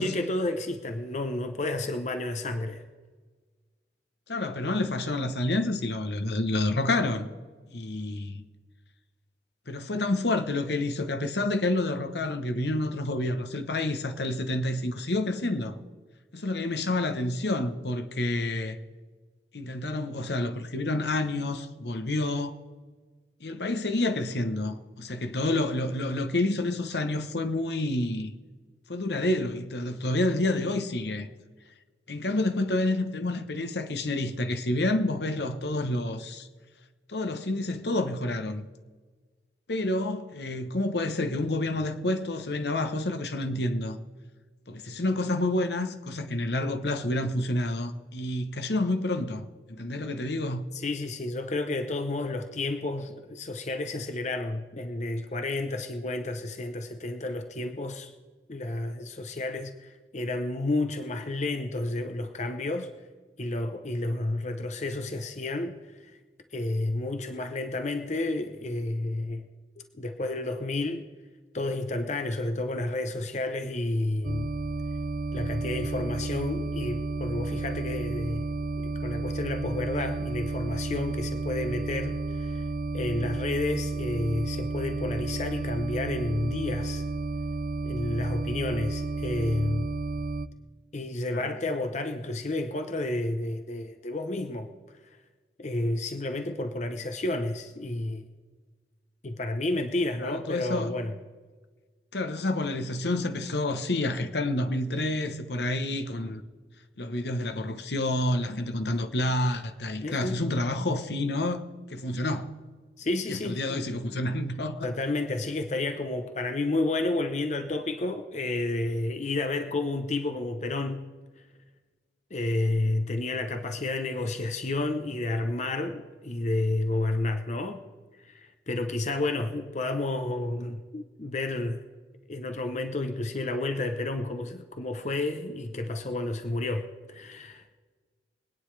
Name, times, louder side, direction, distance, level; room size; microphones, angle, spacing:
voice 1, 0.0-2.8 50.7-58.1 58.5-62.9 63.4-65.8 66.0-66.1 66.5-69.5 69.8-71.1 71.5-74.5 75.3-78.4 78.8-82.6 82.9-87.0 87.8-89.9 90.9-94.7 95.6-98.3 99.2-101.1 110.0-110.4 113.0-113.8 114.8-121.1 122.3-127.8 128.3-131.8 132.3-137.8, left 2 dB, 40° left, 0.8 m, -31 dB
voice 2, 4.3-7.3 7.7-8.4 9.7-15.8 16.3-18.8 19.5-22.6 23.4-28.3 28.9-31.3 32.1-36.5 37.1-38.7 39.7-44.0 44.7-50.6 91.3-91.6 100.2-101.0 102.1-106.4 107.0-112.5 113.3-114.9, left 2 dB, 65° left, 1.0 m, -29 dB
sound 1, 74.2-90.5, right 3 dB, 50° right, 0.5 m, -32 dB
24.5 x 9.6 x 3.3 m
head